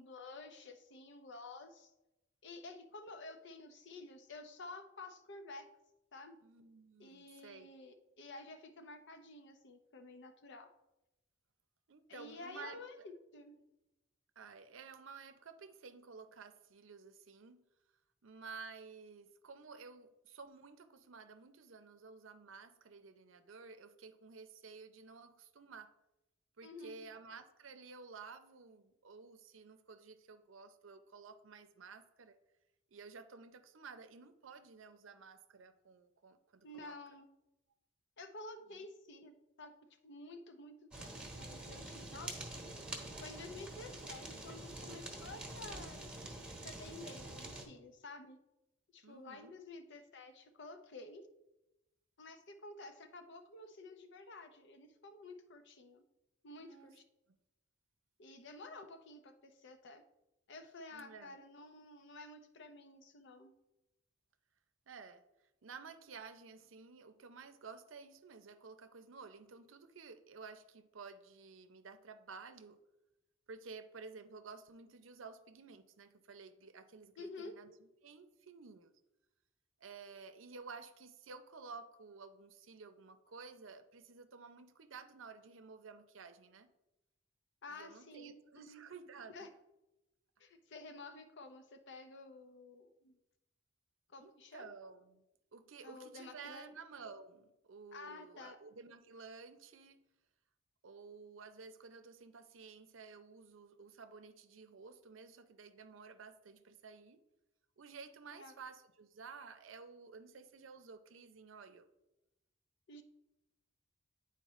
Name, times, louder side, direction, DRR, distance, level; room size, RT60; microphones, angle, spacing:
voice 1, 0.0-1.9 2.4-5.7 6.1-6.4 7.0-10.7 12.1-13.6 26.6-27.0 36.6-37.3 38.2-39.7 40.0-42.4 43.2-46.0 46.6-48.4 48.9-51.2 52.2-56.0 56.4-57.0 58.2-60.0 60.5-63.5 77.2-77.5 87.6-88.8 89.3-89.5 90.4-93.2 94.1-94.7 95.8-96.7 97.9-98.6 108.3-108.5 112.9-113.0, left 2 dB, 65° left, 7 dB, 0.7 m, -51 dB
voice 2, 6.4-7.7 11.9-12.8 14.4-17.7 18.2-25.9 26.6-32.4 32.9-37.0 38.7-38.9 49.0-49.6 56.6-56.9 57.3-57.4 60.9-61.4 64.9-65.2 65.6-72.8 73.5-77.7 78.0-78.9 79.8-86.7 87.7-89.5 94.2-95.2 95.5-100.0 100.8-107.2 107.8-111.9, right 4 dB, 75° right, 10 dB, 0.6 m, -53 dB
Fire, 40.9-47.6, right 1 dB, 5° right, 1.2 m, -46 dB
10.0 x 4.3 x 3.1 m, 0.96 s
head